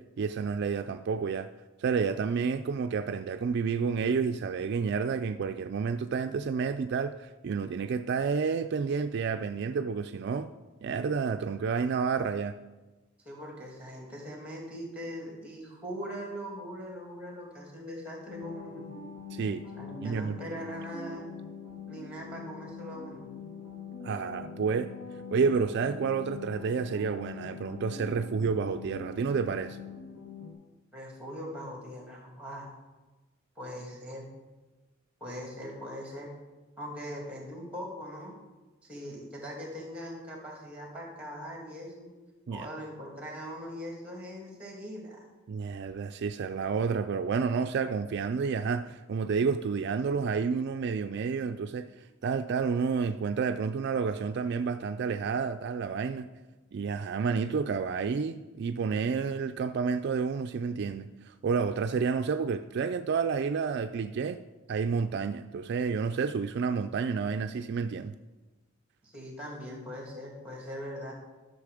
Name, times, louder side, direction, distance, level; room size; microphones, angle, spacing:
voice 1, 0.2-1.5 1.8-10.5 10.8-12.6 19.3-19.6 20.0-20.4 24.0-24.9 25.3-29.8 42.5-42.7 45.5-56.3 56.7-64.4 64.7-68.2, right 5 dB, 55° right, 0.3 m, -30 dB
voice 2, 13.2-18.9 19.7-21.2 21.9-23.3 30.9-32.7 33.6-34.3 35.2-36.3 36.8-38.3 38.8-42.1 42.5-45.2 69.0-71.1, equal, 5° right, 2.5 m, -41 dB
sound 1, 18.3-30.5, left 5 dB, 80° left, 1.8 m, -43 dB
12.0 x 6.6 x 4.9 m
head